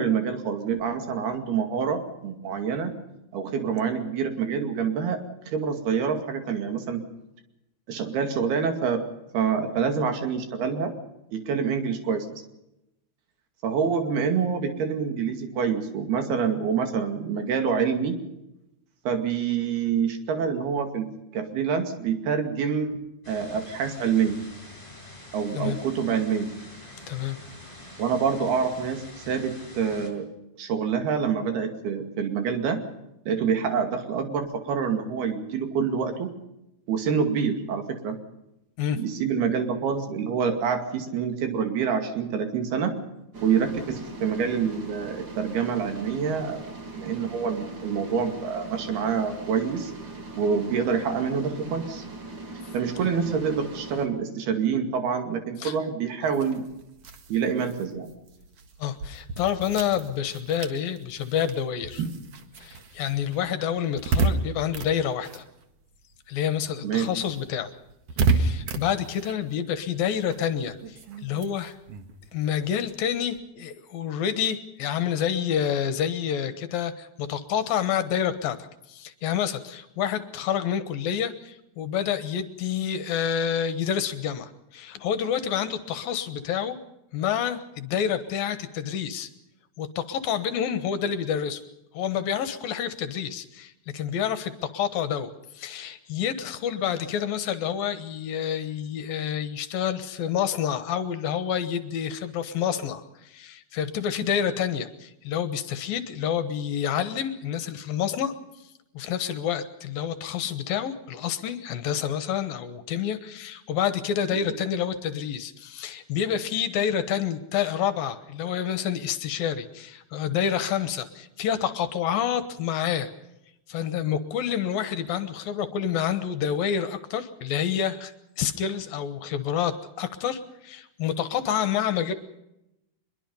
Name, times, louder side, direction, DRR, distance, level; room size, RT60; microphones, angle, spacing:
voice 1, 0.0-3.0 3.3-5.2 5.5-7.0 7.9-9.0 9.3-10.9 11.3-12.4 13.6-18.1 19.1-21.1 21.3-23.0 23.3-24.4 25.3-26.5 28.0-30.3 30.6-32.8 33.3-36.3 36.9-38.2 38.9-43.0 43.4-46.6 46.9-49.9 50.4-52.0 52.7-56.6 57.3-58.1 62.0-62.1 66.8-67.1 114.3-114.4, right 6 dB, 75° right, 6 dB, 4.3 m, -26 dB
sound 1, 23.2-30.1, left 2 dB, 10° left, 7.4 m, -45 dB
voice 2, 27.1-27.4 38.8-39.0 55.6-55.7 58.8-62.0 62.6-65.4 66.3-67.7 68.3-71.8 72.3-78.6 78.9-86.8 87.1-89.3 89.8-91.6 91.9-108.3 108.9-123.1 123.7-132.1, left 9 dB, 70° left, 11 dB, 2.8 m, -28 dB
sound 2, 43.3-54.1, right 2 dB, 30° right, 3.0 m, -40 dB
sound 3, 56.3-66.2 66.5-73.4, right 4 dB, 50° right, 2.2 m, -32 dB
24.0 x 22.5 x 5.5 m, 0.87 s
omnidirectional pair, 4.6 m